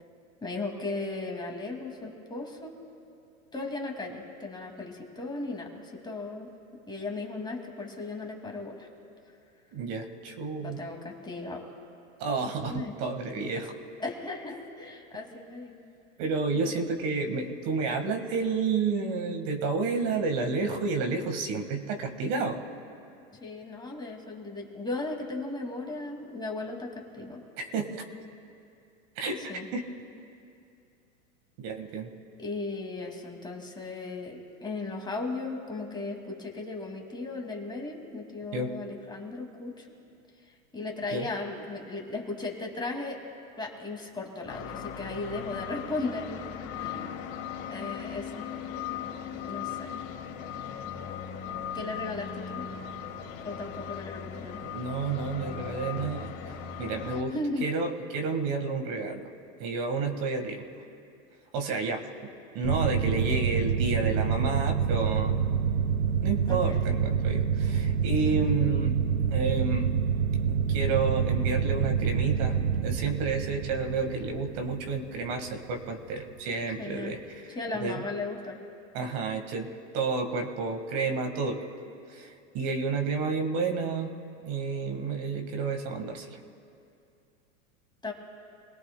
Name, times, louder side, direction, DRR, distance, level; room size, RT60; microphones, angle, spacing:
voice 1, 0.4-2.8 3.5-6.5 6.9-8.9 10.6-11.6 12.6-12.9 13.6-13.7 14.0-15.8 16.5-16.7 23.4-27.4 29.5-29.7 32.4-39.9 40.7-43.2 43.6-46.4 46.8-47.1 47.7-48.5 48.7-48.9 49.5-50.0 51.7-52.7 53.4-54.6 57.3-57.6 66.5-66.9 68.2-68.6 76.8-77.1 77.6-78.6 88.0-88.1, left 3 dB, 10° left, 1 dB, 2.3 m, -36 dB
voice 2, 9.7-10.8 12.2-13.7 16.2-22.6 27.6-28.0 29.1-29.8 31.6-32.1 38.5-38.7 41.1-41.3 54.6-57.3 57.6-59.3 59.6-60.7 61.5-65.4 66.2-69.0 69.3-69.9 70.5-72.6 72.8-78.0 78.9-79.7 79.9-81.6 82.1-84.1 84.4-86.4, right 4 dB, 50° right, 4 dB, 1.8 m, -30 dB
sound 1, 44.5-57.2, left 8 dB, 45° left, 2.4 m, -38 dB
sound 2, 62.6-75.9, right 7 dB, 85° right, 0.9 m, -27 dB
27.0 x 18.0 x 2.3 m, 2.5 s
hypercardioid pair, 120°, 39 cm